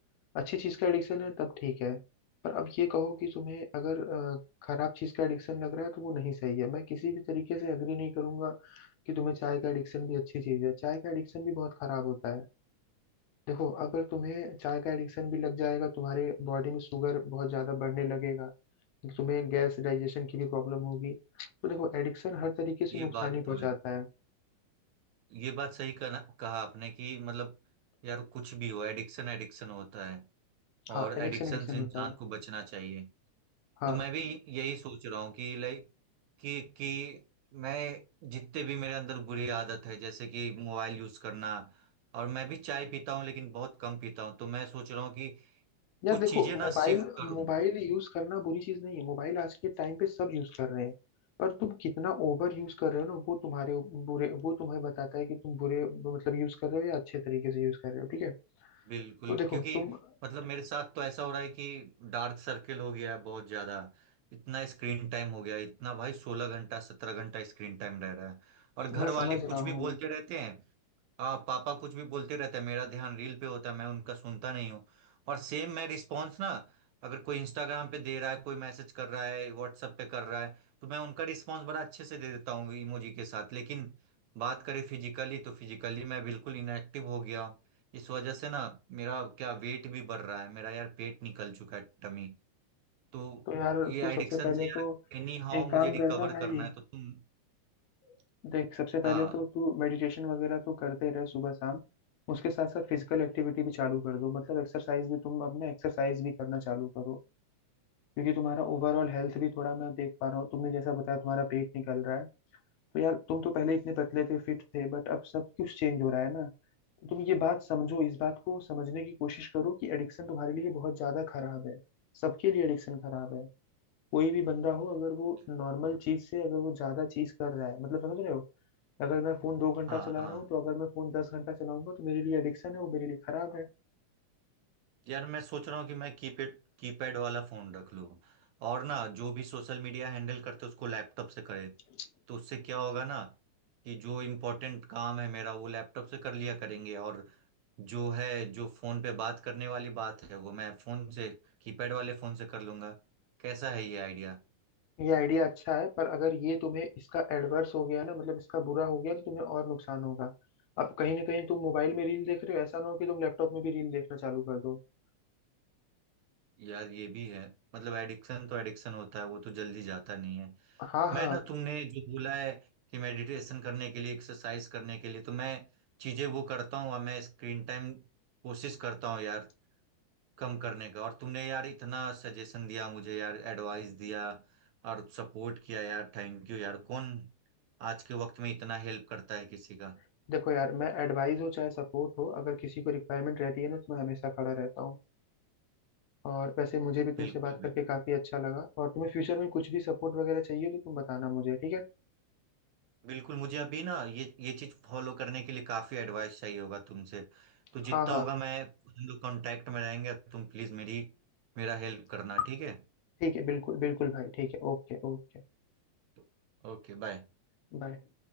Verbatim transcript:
अच्छी चीज़ का एडिक्शन है तब ठीक है। पर अब ये कहो कि तुम्हें अगर अ, खराब चीज़ का एडिक्शन लग रहा है तो वो नहीं सही है। मैं किसी भी तरीके से एग्री नहीं करूंगा कि तुम्हें चाय का एडिक्शन भी अच्छी चीज़ है। चाय का एडिक्शन भी बहुत खराब होता है। देखो, अगर तुम्हें चाय का एडिक्शन भी लग जाएगा, तुम्हारे बॉडी में शुगर बहुत ज़्यादा बढ़ने लगेगा, तुम्हें गैस डाइजेशन की भी प्रॉब्लम होगी। तो देखो, एडिक्शन हर तरीके से ये नुकसान ही बात तो है। पहुंचाता है। ये बात सही कहा कहा आपने कि मतलब यार कुछ भी हो, एडिक्शन एडिक्शन होता है हाँ, और एडिक्शन एडिक्शन से एडिक्शन होता इंसान है। को बचना चाहिए। तो मैं हाँ। भी यही सोच रहा हूँ कि लाइक कि कि मैं जितने भी मेरे अंदर बुरी आदत है जैसे कि मोबाइल यूज करना, और मैं भी चाय पीता हूँ लेकिन बहुत कम पीता हूँ, तो मैं सोच रहा हूँ कि यार कुछ देखो, चीजें ना मोबाइल शिफ्ट करूँ। मोबाइल यूज करना बुरी चीज नहीं है। मोबाइल आज के टाइम पे सब यूज कर रहे हैं। पर तुम कितना ओवर यूज कर रहे हो ना, वो तुम्हारे बुरे वो तुम्हें बताता है कि तुम बुरे मतलब यूज कर रहे हो या अच्छे तरीके से यूज कर रहे हो। ठीक है। तो बिल्कुल, देखो क्योंकि तुम मतलब मेरे साथ तो ऐसा हो रहा है कि डार्क सर्कल हो गया है बहुत ज्यादा, इतना स्क्रीन टाइम हो गया है, इतना भाई सोलह घंटा, सत्रह घंटा स्क्रीन टाइम रह रहा है। और मैं घर वाले समझ रहा कुछ भी हूँ। बोलते रहते हैं। हाँ, पापा कुछ भी बोलते रहते हैं, मेरा ध्यान रील पे होता है, मैं उनका सुनता नहीं हूँ। और सेम मैं रिस्पॉन्स ना, अगर कोई इंस्टाग्राम पे दे रहा है, कोई मैसेज कर रहा है, व्हाट्सएप पे कर रहा है, तो मैं उनका रिस्पॉन्स बड़ा अच्छे से दे देता हूँ इमोजी के साथ। लेकिन बात करें फिजिकली, तो फिजिकली मैं बिल्कुल इनएक्टिव हो गया। इस वजह से ना मेरा क्या वेट भी बढ़ रहा है, मेरा यार पेट निकल चुका है, टमी। तो तो यार ये तो सबसे एडिक्शन से पहले तो यार एनी हाउ एक मुझे काम करना रिकवर भाई। करना है, तो तुम। देख, सबसे पहले तो हाँ। तू मेडिटेशन वगैरह तो करते रहे सुबह शाम। उसके साथ साथ फिजिकल एक्टिविटी भी चालू कर दो। मतलब एक्सरसाइज भी, तुम अपने एक्सरसाइज भी करना चालू करो। क्योंकि तुम्हारा ओवरऑल हेल्थ भी थोड़ा मैं देख पा रहा हूँ, तुमने जैसा बताया तुम्हारा पेट निकल रहा है। तो यार तुम तो पहले इतने पतले थे, फिट थे, बट अब सब कुछ चेंज हो रहा है ना। तो तुम ये बात समझो, इस बात को समझने की कोशिश करो कि एडिक्शन तुम्हारे लिए बहुत ज्यादा खराब है। सबके लिए एडिक्शन खराब है। कोई भी बंदा हो, अगर वो नॉर्मल चीज से अगर वो ज्यादा चीज कर रहा है, मतलब समझ रहे हो। अगर मैं फोन दो घंटा हाँ। चला रहा हूँ, हाँ तो अगर मैं फोन दस घंटा चलाऊंगा तो मेरे लिए एडिक्शन है, वो मेरे लिए खराब है। यार, मैं सोच रहा हूँ कि मैं कीपैड कीपैड वाला फोन रख लूँ, और ना जो भी सोशल मीडिया हैंडल करते उसको लैपटॉप से करे। तो उससे क्या होगा ना, कि जो इम्पोर्टेंट काम है मेरा वो लैपटॉप से कर लिया करेंगे, और जो है जो फोन पे बात करने वाली बात है वो मैं फोन से, कीपैड वाले फोन से कर लूंगा। कैसा है ये आइडिया? ये आइडिया अच्छा है, पर अगर ये तुम्हें इसका एडवर्स हो गया ना, मतलब इसका बुरा हो गया, तो तुम्हें और नुकसान होगा। अब कहीं ना कहीं तुम मोबाइल में रील देख रहे हो, ऐसा ना हो कि तुम लैपटॉप में भी रील देखना चालू कर दो। यार ये भी है, मतलब एडिक्शन तो एडिक्शन होता है, वो तो जल्दी जाता नहीं है। हाँ मैं हाँ। ना, तुमने जो बोला है कि मेडिटेशन करने के लिए, एक्सरसाइज करने के लिए, तो मैं चीजें वो करता हूँ, और मैं स्क्रीन टाइम कोशिश करता हूँ यार कम करने का। और तुमने यार इतना सजेशन दिया मुझे, यार एडवाइस दिया और सपोर्ट किया, यार थैंक यू यार। कौन आज के वक्त में इतना हेल्प करता है किसी का? देखो यार, मैं एडवाइस हो चाहे सपोर्ट हो, अगर किसी को रिक्वायरमेंट रहती है ना, तो मैं हमेशा खड़ा रहता हूँ। और वैसे मुझे भी तुमसे बिल्कुल बात करके बिल्कुल। काफी अच्छा लगा। और तुम्हें फ्यूचर में कुछ भी सपोर्ट वगैरह चाहिए तो तुम बताना मुझे, ठीक है। बिल्कुल, मुझे अभी ना ये ये चीज फॉलो करने के लिए काफी एडवाइस चाहिए होगा तुमसे। तो हाँ जितना होगा, हाँ। मैं हम लोग कांटेक्ट में रहेंगे, तुम प्लीज मेरी मेरा हेल्प करना, ठीक है? ठीक है, बिल्कुल बिल्कुल भाई, ठीक है, okay okay. Okay, bye. Bye.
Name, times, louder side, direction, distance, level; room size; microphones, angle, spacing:
voice 1, 0.4-2.0 2.4-12.5 13.5-18.5 19.0-24.1 30.9-32.1 33.8-34.0 46.0-50.9 51.4-58.3 59.3-60.0 68.9-69.9 93.5-95.0 95.5-96.7 98.0-98.2 98.4-101.8 102.3-107.2 108.2-112.3 112.9-116.5 117.0-121.8 122.2-123.5 124.1-128.5 129.0-133.7 155.0-160.3 160.8-164.8 170.8-171.4 190.3-195.0 196.2-201.8 207.9-208.3 213.2-215.2 217.7-218.0, left 7 dB, 80° left, 1.9 m, -33 dB
voice 2, 22.9-23.8 25.3-27.5 28.0-30.3 30.9-33.1 33.9-35.9 36.4-37.2 37.5-41.7 42.1-45.4 46.1-47.5 58.9-59.8 60.2-63.9 64.3-70.6 71.2-76.7 77.0-84.0 84.4-87.5 87.9-92.4 93.1-93.5 93.8-94.8 95.1-97.2 99.0-99.3 129.9-130.5 135.1-141.8 142.3-143.3 143.9-147.4 147.8-153.0 153.4-154.4 166.6-170.8 171.1-172.6 172.9-175.7 176.0-178.1 178.4-179.5 180.4-184.4 184.8-187.3 187.8-190.0 197.2-197.7 203.0-211.1 211.6-212.7 216.6-217.3, right 7 dB, 75° right, 1.7 m, -38 dB
4.6 x 3.6 x 2.2 m
omnidirectional pair, 3.5 m